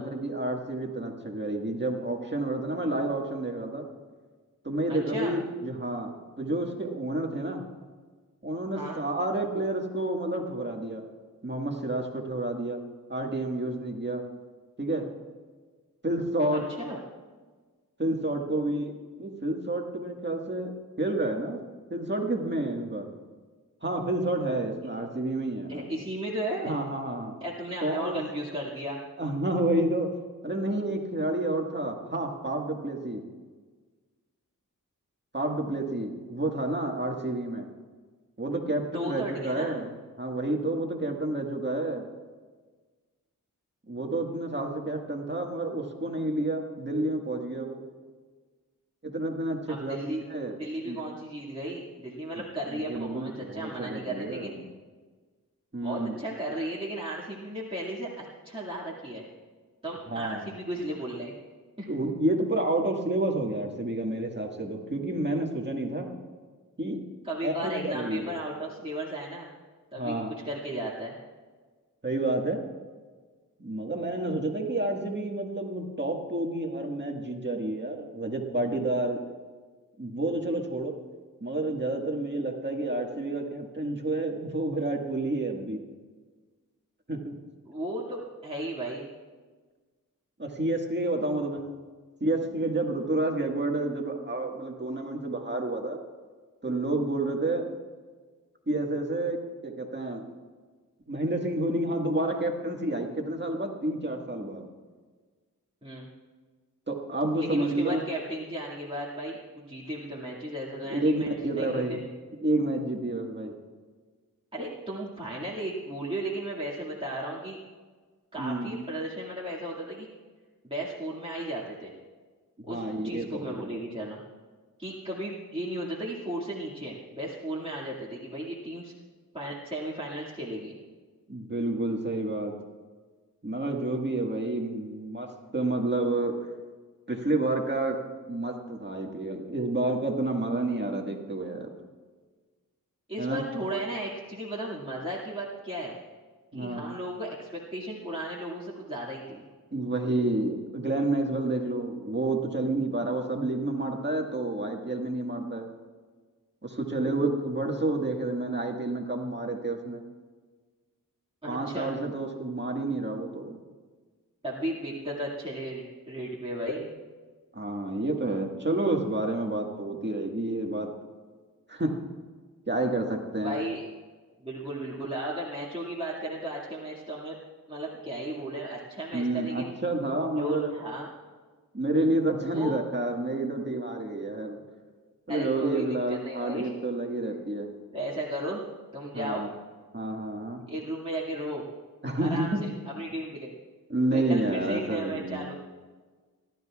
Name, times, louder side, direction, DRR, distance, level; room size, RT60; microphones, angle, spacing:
voice 1, 0.0-3.9 4.6-7.6 8.4-11.0 11.4-12.8 13.1-14.2 14.8-15.1 16.0-16.6 18.0-20.7 21.0-21.6 21.9-23.1 23.8-25.9 26.7-27.3 27.8-28.2 29.2-30.1 30.4-33.2 35.3-37.7 38.4-39.9 40.2-42.1 43.9-47.8 49.0-50.6 50.8-51.0 52.7-54.6 55.7-56.2 60.1-60.5 61.9-66.1 66.8-67.0 67.4-68.3 70.0-70.3 72.0-72.6 73.6-79.2 80.0-80.9 81.4-85.8 87.1-87.4 90.4-91.6 92.2-96.0 96.6-97.8 98.7-100.2 101.1-104.7 106.9-108.0 110.9-112.0 112.4-113.5 118.4-118.7 122.7-123.5 131.3-132.5 133.4-136.4 137.1-138.0 138.3-141.7 143.2-143.4 146.5-146.8 149.7-155.7 156.6-160.0 161.5-163.6 167.5-170.9 171.7-172.0 172.7-173.6 179.1-180.7 181.7-184.6 185.3-187.7 189.1-189.5 189.9-190.6 192.0-192.6 193.9-195.5, right 2 dB, 30° right, 1 dB, 1.8 m, -29 dB
voice 2, 4.9-5.4 8.7-9.0 16.5-17.0 25.7-26.8 27.4-29.0 38.9-39.7 41.1-41.2 49.7-50.2 50.6-54.6 55.8-59.3 59.8-61.3 61.8-61.9 67.2-69.5 69.9-70.1 70.4-71.2 87.6-89.1 105.8-106.1 107.4-112.0 114.5-117.6 118.3-120.1 120.6-121.9 122.6-124.2 124.8-128.9 129.3-130.8 143.1-146.0 146.5-149.4 161.4-162.0 164.4-166.9 173.4-173.9 174.4-177.4 177.7-179.7 180.4-181.1 182.5-182.7 185.3-186.7 187.9-188.6 188.9-189.5 190.7-191.6 192.2-193.5 194.1-195.5, right 1 dB, 15° right, -7 dB, 2.2 m, -35 dB
28.5 x 12.0 x 2.4 m, 1.4 s
wide cardioid pair, 60°, 34 cm